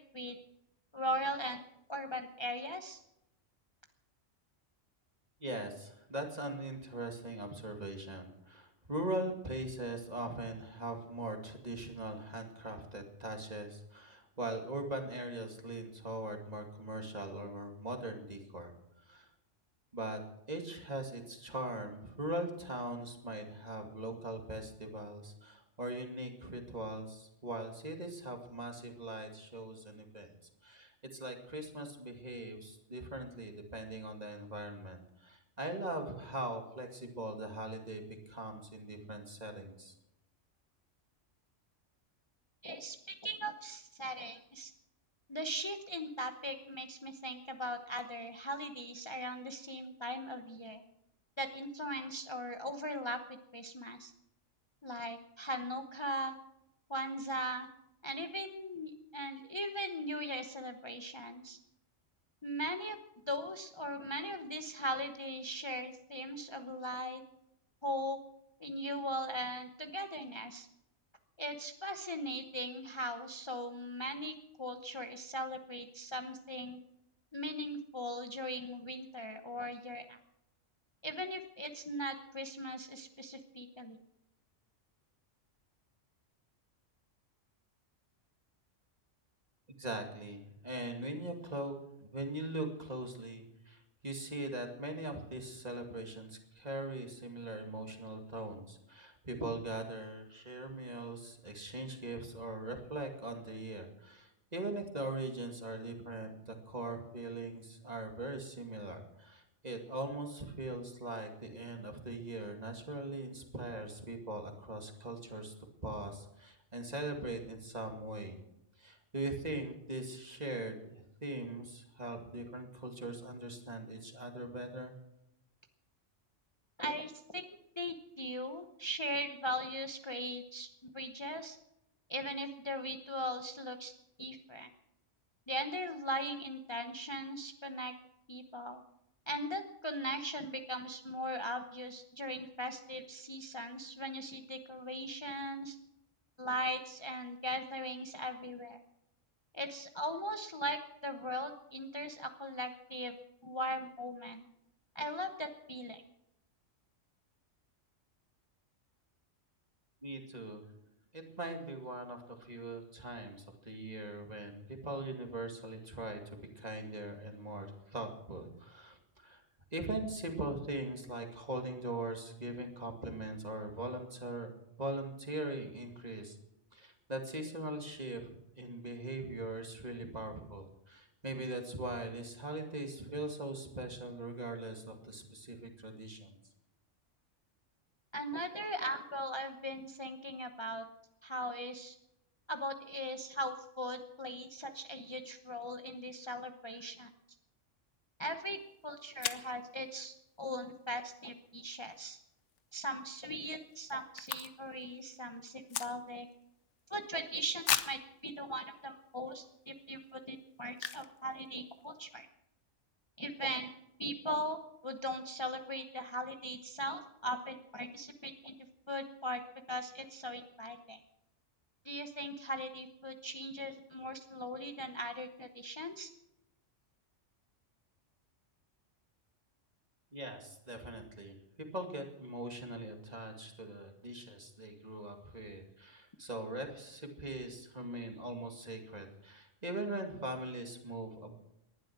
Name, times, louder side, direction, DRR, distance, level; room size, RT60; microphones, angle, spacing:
voice 1, 0.9-1.6 1.9-3.0 42.6-44.7 45.3-50.8 51.4-53.2 53.5-54.1 54.8-56.4 56.9-57.7 58.0-61.6 62.4-63.0 63.3-67.2 67.8-68.2 68.6-70.7 71.4-76.8 77.3-80.2 81.0-84.0 126.8-127.4 127.8-130.7 130.9-131.6 132.1-133.9 134.2-134.7 135.5-137.9 138.3-138.8 139.3-145.8 146.4-148.8 149.5-153.1 153.4-154.4 154.9-156.0 188.1-190.8 191.2-192.0 192.5-197.1 198.2-198.6 198.8-202.2 202.7-206.3 206.9-212.3 213.2-213.7 214.0-218.5 218.9-219.4 219.7-221.0 221.8-226.1, equal, 25° left, 6 dB, 0.9 m, -39 dB
voice 2, 5.4-18.7 19.1-19.3 19.9-20.2 20.5-30.3 30.6-39.9 89.8-91.8 92.0-115.5 115.8-118.4 118.8-124.9 160.0-160.6 161.1-169.4 169.7-174.5 174.8-176.4 176.7-186.4 230.1-241.3, right 2 dB, 35° right, 4 dB, 2.4 m, -41 dB
sound 1, 198.5-198.6 199.2-199.5 202.5-202.8 203.1-203.2 203.3-204.8 205.1-206.3 206.8-206.9 207.6-208.1 208.8-208.9 209.4-209.6 210.7-211.2 211.5-211.6 211.7-212.1, left 9 dB, 70° left, 1.1 m, -37 dB
19.0 x 12.0 x 6.0 m, 0.82 s
omnidirectional pair, 1.3 m